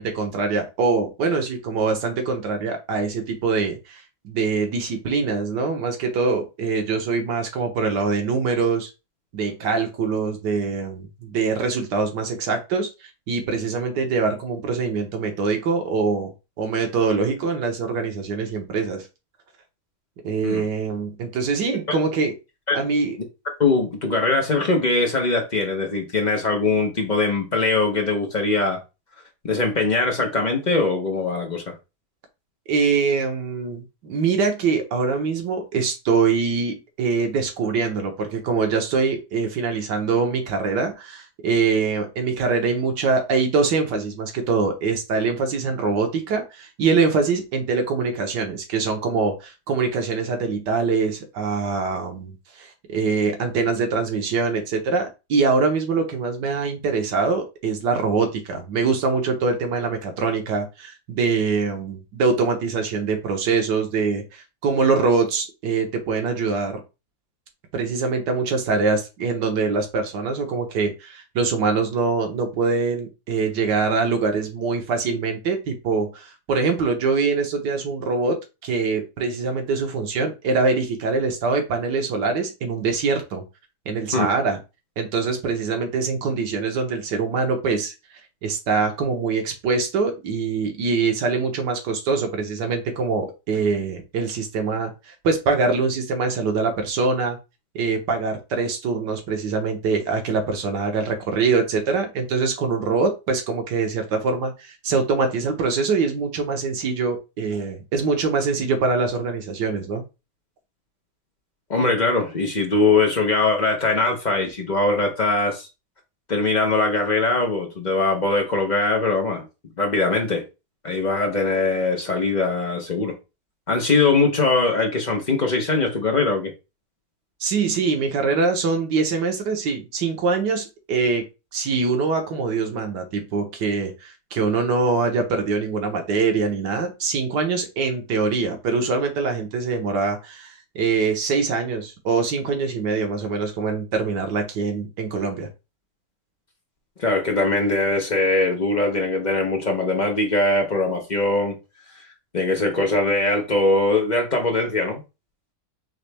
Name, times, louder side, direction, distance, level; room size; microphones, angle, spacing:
voice 1, 0.0-8.9 9.3-16.3 16.6-19.1 20.2-22.3 22.7-23.2 32.7-66.8 67.7-78.4 78.6-83.4 83.9-84.6 85.0-87.9 88.4-97.4 97.7-110.0 127.4-131.3 131.5-145.5, right 4 dB, 85° right, 1.7 m, -23 dB
voice 2, 23.6-28.8 29.4-31.7 84.1-84.3 111.7-115.7 116.3-119.5 119.8-120.4 120.8-123.2 123.7-126.5 147.0-151.6 152.3-155.0, left 3 dB, 35° left, 0.7 m, -21 dB
4.8 x 3.1 x 3.3 m
omnidirectional pair, 1.8 m